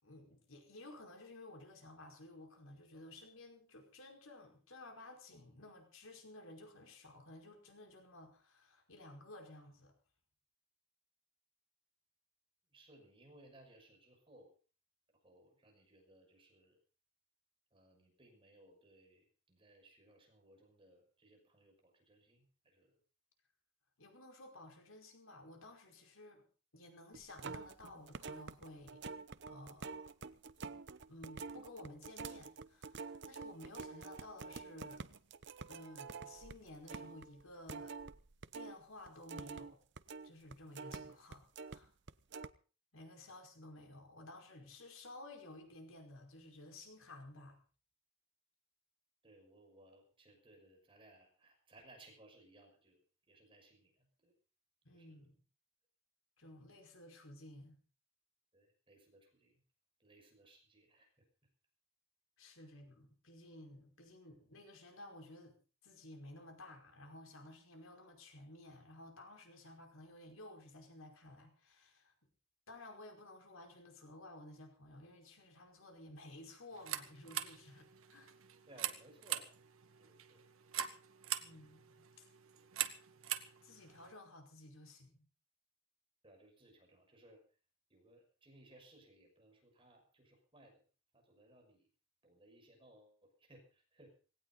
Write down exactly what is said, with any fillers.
嗯，也也有可能就是因为我这个想法，所以我可能就觉得身边就真正正儿八经那么知心的人就很少，可能就真的就那么一两个这样子。是你因为那件事之后，然后让你觉得就是，呃，你并没有对你在学校生活中的这些朋友保持真心，还是也不能说保持真心吧。我当时其实也能想象得到，我的朋友会呃嗯不跟我们见面，但是我没有想象到的是，嗯新年的时候一个电话都没有，就是这么一个情况。连个消息都没有。我当时是稍微有一点点的，就是觉得心寒吧。对我我其实对对，咱俩咱俩情况是一样的，就也是在新年，对，就是嗯，这种类似的处境对类似的处境，类似的世界。是这样。毕竟，毕竟那个时间段，我觉得自己也没那么大，然后想的事情也没有那么全面，然后当时的想法可能有点幼稚，在现在看来。当然，我也不能说完全的责怪我那些朋友，因为确实他们做的也没错嘛，你说是不是？对，没错，对对。嗯，自己调整好自己就行。对啊，就是自己调整好，就是有个经历一些事情，也不能说它就是坏的，它总能让你懂得一些道理。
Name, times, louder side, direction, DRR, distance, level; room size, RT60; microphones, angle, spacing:
voice 1, 0.0-9.9 24.0-26.4 26.7-29.0 29.5-30.1 31.1-35.0 35.7-38.0 38.5-39.8 40.2-41.9 42.9-47.6 54.8-55.4 56.4-57.8 62.4-65.5 65.8-72.3 72.7-78.3 81.4-82.3 83.6-85.3, left 2 dB, 75° left, 3 dB, 5.1 m, -55 dB
voice 2, 12.7-14.5 15.1-16.8 17.7-23.0 49.2-53.0 53.3-54.3 54.9-55.3 58.5-59.6 60.0-61.2 78.7-79.5 80.0-80.5 82.5-82.7 86.2-87.4 87.9-90.8 91.1-91.9 92.2-94.1, right 1 dB, 25° right, 2 dB, 6.2 m, -63 dB
sound 1, 27.1-38.8 39.0-41.8 42.1-42.5, right 4 dB, 55° right, 0.8 m, -48 dB
sound 2, 76.7-84.1, right 11 dB, 85° right, 1.5 m, -43 dB
18.5 x 17.5 x 4.1 m, 0.37 s
head